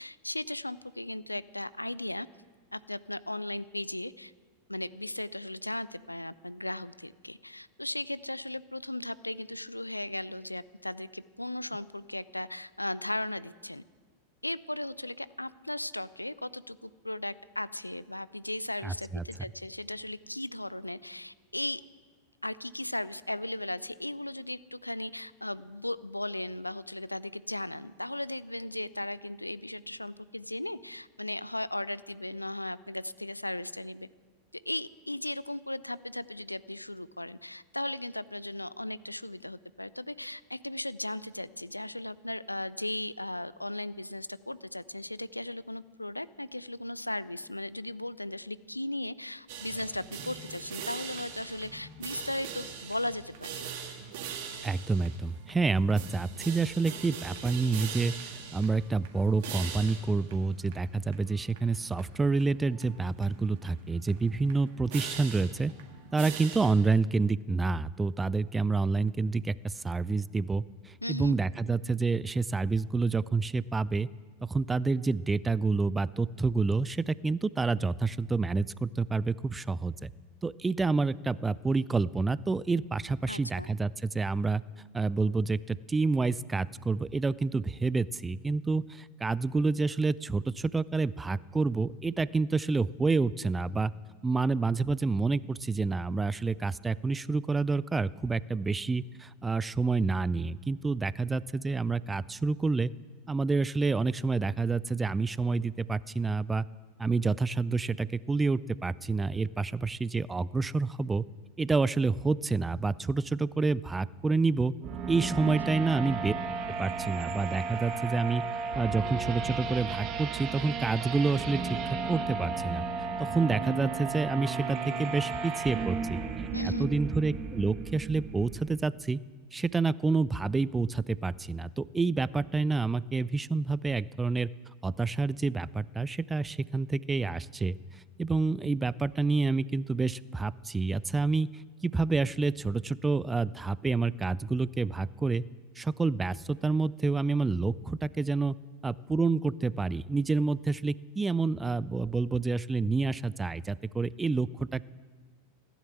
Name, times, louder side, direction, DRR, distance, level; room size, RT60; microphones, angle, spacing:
voice 1, 0.0-2.3 2.7-4.3 4.7-13.8 14.4-21.8 22.4-34.1 34.7-53.6 71.0-71.4 83.3-83.7 115.4-115.6 126.5-126.9, left 1 dB, 85° left, 19 dB, 0.3 m, -36 dB
voice 2, 18.8-19.2 54.6-58.1 58.5-65.7 66.1-74.1 74.4-80.1 80.4-84.6 84.9-93.9 94.2-102.9 103.3-106.6 107.0-111.2 111.6-114.7 115.1-116.3 116.8-118.4 118.7-122.8 123.2-129.2 129.5-134.5 134.8-145.4 145.8-148.6 148.8-154.8, right 3 dB, 10° right, 20 dB, 0.3 m, -28 dB
sound 1, 49.5-67.0, right 7 dB, 50° right, 1.9 m, -42 dB
sound 2, 114.8-128.8, right 5 dB, 35° right, 1.3 m, -34 dB
15.5 x 10.0 x 7.9 m, 1.5 s
figure-of-eight pair, 90°, 0 cm